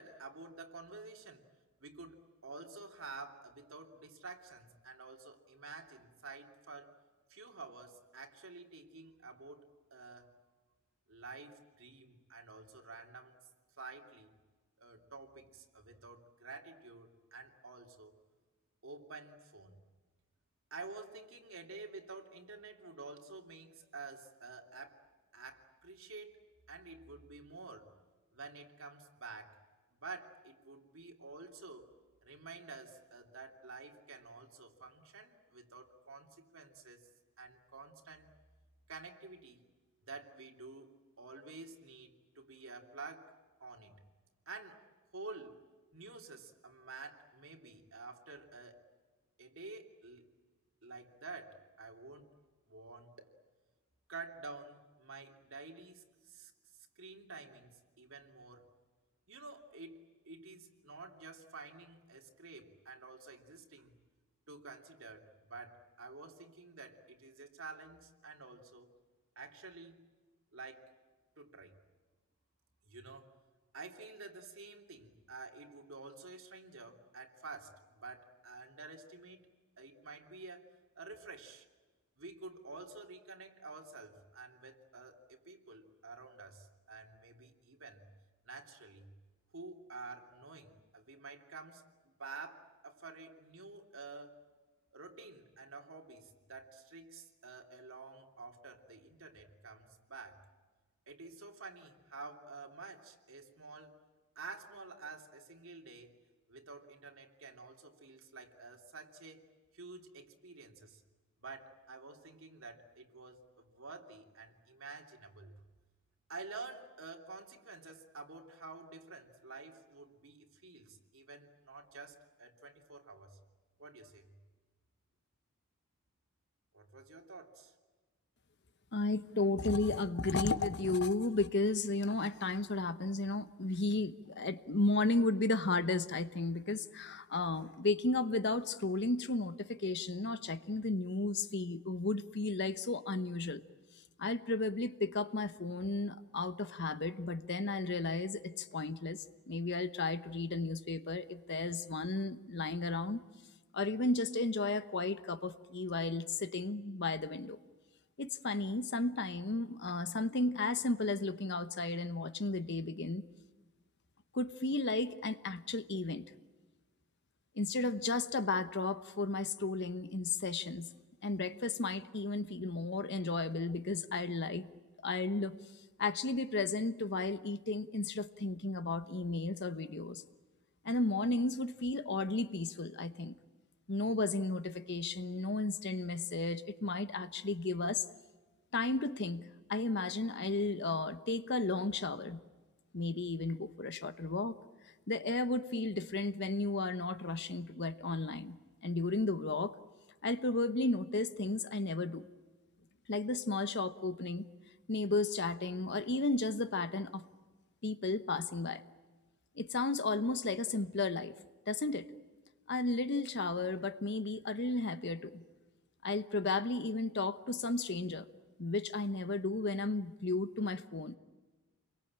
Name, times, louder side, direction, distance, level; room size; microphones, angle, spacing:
voice 1, 0.0-1.4 1.8-7.0 7.3-10.3 11.1-13.3 13.8-14.3 14.8-18.1 18.8-19.8 20.7-25.0 25.3-26.3 26.7-27.9 28.3-29.6 29.9-31.9 32.2-37.1 37.4-38.3 38.9-39.6 40.0-43.3 43.6-44.0 44.5-44.8 45.1-45.6 45.9-48.8 49.4-50.3 50.8-52.3 52.7-53.3 54.1-56.5 57.0-57.7 58.0-58.7 59.3-63.9 64.5-68.9 69.4-70.0 70.5-70.9 71.4-71.8 72.8-73.3 73.7-81.7 82.2-88.2 88.4-89.2 89.5-94.4 94.9-100.4 101.1-104.0 104.3-106.1 106.5-111.0 111.4-115.6 116.3-123.4 123.8-124.4 126.7-127.7, right 3 dB, 75° right, 3.1 m, -50 dB
voice 2, 128.9-143.6 144.2-153.2 153.7-157.6 158.2-163.2 164.3-166.2 167.6-170.9 171.2-174.7 175.0-175.6 176.0-180.2 180.8-183.4 183.9-188.0 188.7-192.4 192.9-194.6 195.1-198.6 198.8-199.8 200.2-202.2 203.1-204.5 204.9-207.2 207.8-208.8 209.5-211.3 211.7-212.1 212.7-215.4 216.0-218.2 218.6-221.1, left 3 dB, 55° left, 1.1 m, -34 dB
29.0 x 23.0 x 8.9 m
head